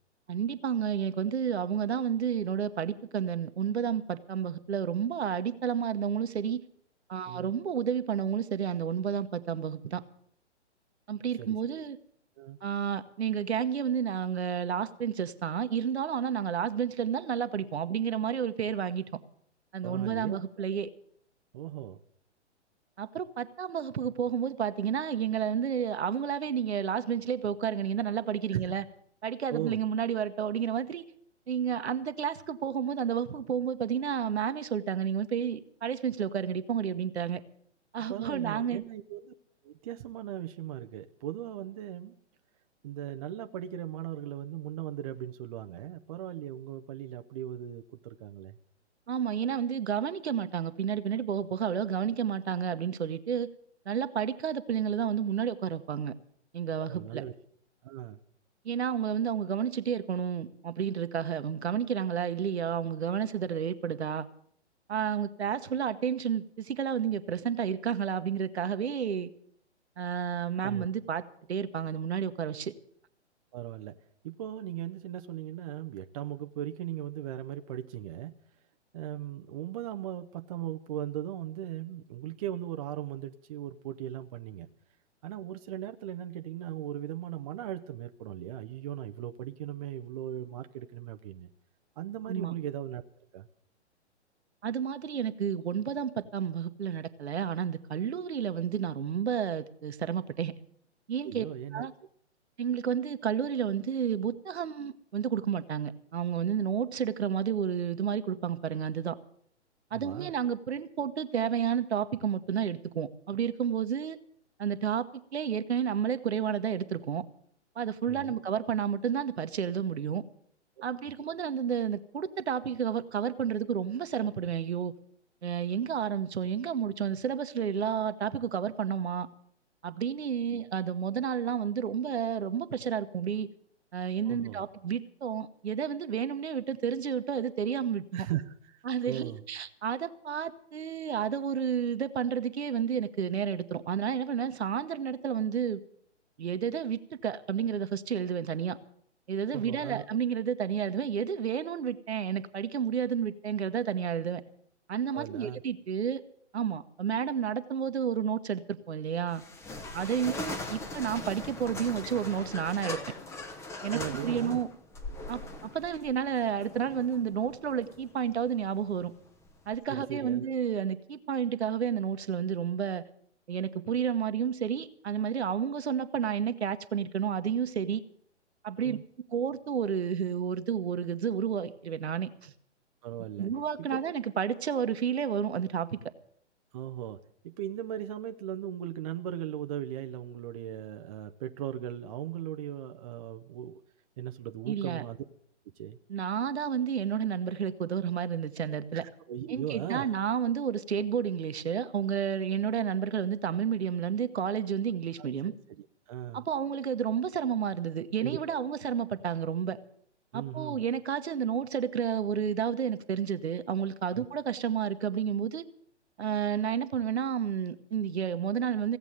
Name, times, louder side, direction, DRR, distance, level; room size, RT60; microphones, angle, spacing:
voice 1, 0.3-6.6 7.1-10.0 11.1-12.0 12.6-19.1 19.7-20.9 23.0-28.8 29.2-31.1 31.5-37.4 37.9-38.8 49.1-53.5 53.9-56.1 56.5-57.2 58.6-64.3 64.9-69.3 70.0-71.2 71.5-72.7 92.3-92.5 94.6-100.5 101.1-101.4 101.7-101.9 102.6-109.2 109.9-114.2 114.6-117.2 117.8-120.2 120.8-124.9 125.4-129.3 129.8-133.5 133.9-138.3 138.9-145.8 146.4-148.8 149.3-154.4 154.9-156.2 156.5-159.4 159.9-163.0 163.8-164.7 165.3-169.1 169.7-173.0 173.5-178.0 178.6-179.0 179.3-182.5 183.4-186.0 194.7-195.0 196.1-199.0 199.5-205.5 206.3-209.8 210.3-215.7 216.2-219.0, right 8 dB, 65° right, 11 dB, 1.2 m, -31 dB
voice 2, 19.8-20.6 21.5-22.0 28.5-28.6 29.5-29.8 38.1-39.3 39.6-42.2 42.8-48.6 56.9-57.3 57.8-58.2 70.6-70.9 73.5-74.0 74.2-78.3 78.9-84.7 85.2-91.5 92.0-93.0 93.3-93.5 101.2-101.9 109.9-110.3 118.1-118.3 120.8-120.9 134.3-134.6 138.1-139.4 149.5-150.0 155.1-155.6 163.8-164.6 169.9-170.5 178.8-179.0 183.0-183.5 183.8-183.9 186.7-193.8 194.2-195.2 195.8-196.0 198.9-200.1 205.2-206.5 208.2-208.6 210.3-210.8 214.1-214.3, right 12 dB, 30° right, 7 dB, 0.6 m, -38 dB
sound 1, 159.3-169.8, left 2 dB, 10° left, 0.9 m, -41 dB
16.5 x 8.1 x 9.0 m, 0.66 s
figure-of-eight pair, 130°, 35 cm